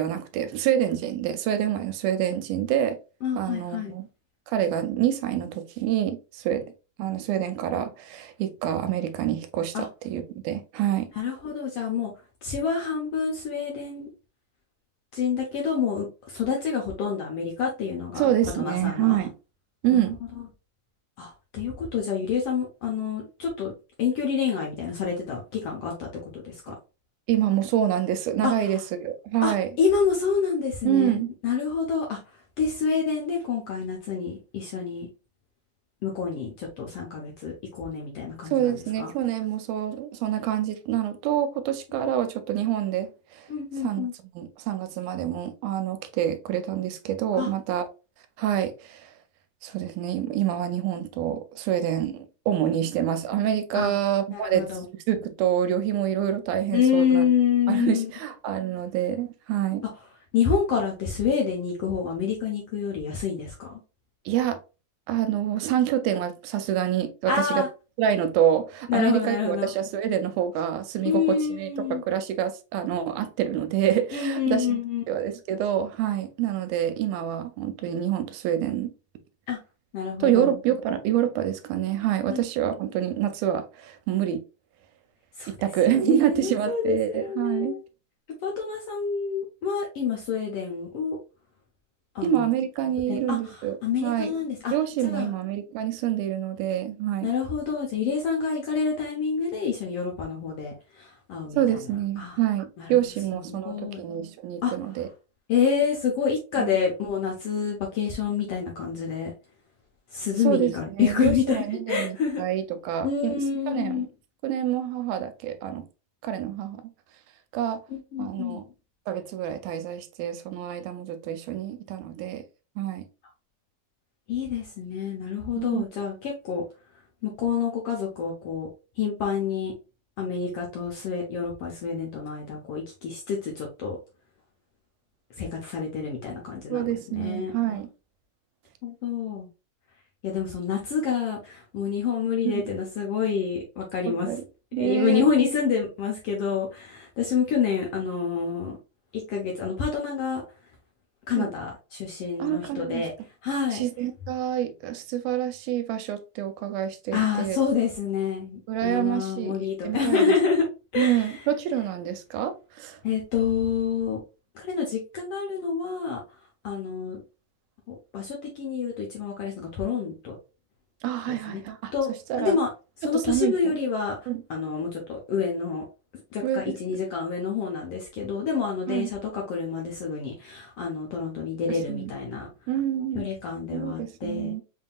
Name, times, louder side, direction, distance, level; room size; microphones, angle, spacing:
voice 1, 0.0-3.0 3.4-4.1 4.5-6.7 7.0-11.1 18.2-19.3 19.8-20.2 27.3-29.7 30.8-31.3 38.5-43.5 43.8-44.1 44.3-47.9 48.4-49.1 49.6-57.3 57.7-59.8 64.3-64.6 65.1-67.6 68.0-74.8 75.1-78.9 80.2-84.4 85.5-87.7 92.2-94.3 94.7-97.3 101.5-105.1 106.6-106.8 110.4-113.3 113.7-114.1 114.4-115.9 116.2-116.8 117.5-117.8 118.2-118.6 119.1-122.4 122.8-123.0 125.6-125.8 136.7-137.9 142.5-142.6 144.1-144.4 144.7-145.2 151.4-151.5 152.4-153.0 153.7-157.6 158.7-159.6 159.8-160.3 161.0-163.0 171.0-171.9 172.3-172.6 173.1-173.7 174.3-174.4 176.4-176.7 178.9-179.1 181.7-182.1 182.7-183.3 183.7-184.6, right 11 dB, 85° right, 2.0 m, -27 dB
voice 2, 3.2-3.9 9.7-9.9 11.2-12.1 12.4-14.1 15.1-18.2 18.5-19.2 19.9-20.1 21.2-23.7 24.0-26.7 28.4-28.5 29.4-32.2 32.6-35.1 36.0-39.1 43.5-44.1 47.3-47.5 53.7-53.9 54.3-54.9 56.7-58.1 60.3-63.8 67.3-67.7 68.9-69.7 71.0-72.0 74.1-75.0 79.5-79.6 79.9-80.5 82.3-82.4 85.4-85.5 86.0-87.8 88.4-91.2 92.1-92.5 93.1-93.4 93.8-94.7 95.0-95.3 97.2-101.8 102.2-102.4 102.8-104.0 104.6-104.7 105.5-109.3 110.1-112.4 113.0-114.1 117.9-118.6 124.3-126.6 127.2-128.7 129.0-129.7 130.2-134.0 135.4-137.8 138.8-139.5 140.2-144.3 144.8-148.7 149.1-150.4 151.3-153.1 153.4-153.8 157.1-160.6 160.9-161.4 163.0-164.2 164.5-166.2 166.6-167.2 167.9-170.3 171.3-171.6 171.9-172.1 172.4-172.7 173.0-174.2 174.5-175.8 176.3-182.5 183.1-184.6, left 6 dB, 70° left, 1.5 m, -27 dB
5.6 x 2.7 x 2.3 m
omnidirectional pair, 3.5 m